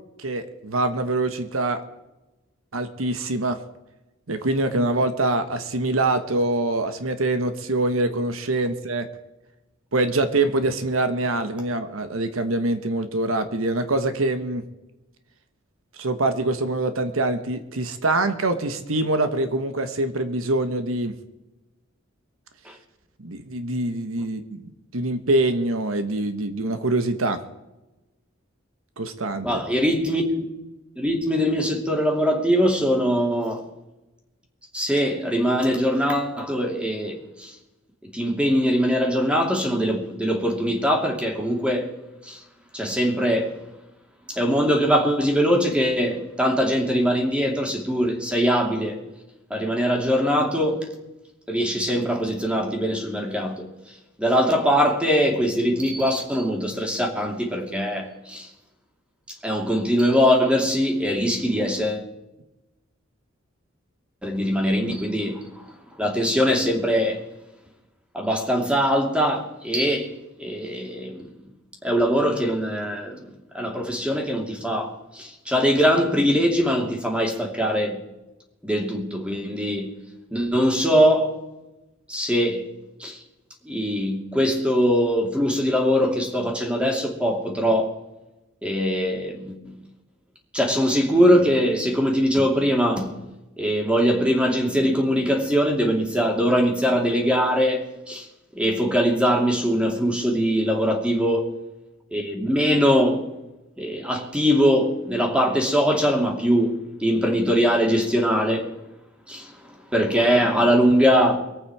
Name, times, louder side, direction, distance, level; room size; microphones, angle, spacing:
voice 1, 0.2-1.8 2.7-3.6 4.3-9.1 9.9-14.6 16.0-21.1 23.2-27.4 29.0-29.6, right 2 dB, 80° right, 1.2 m, -24 dB
voice 2, 29.4-30.5 31.0-33.6 34.7-37.5 38.0-41.9 42.2-42.4 42.7-43.5 44.3-49.0 49.5-50.9 51.5-53.7 54.2-58.5 59.4-62.1 64.2-65.4 66.0-67.2 68.1-70.1 70.4-71.2 71.8-73.3 73.5-78.0 78.6-79.9 80.3-81.3 82.1-82.7 83.0-83.2 83.6-87.9 88.6-89.7 90.5-93.1 93.6-98.3 98.5-101.5 102.1-103.3 103.8-108.6 109.3-111.4, equal, 5° right, 2.7 m, -22 dB
23.5 x 8.8 x 4.8 m
head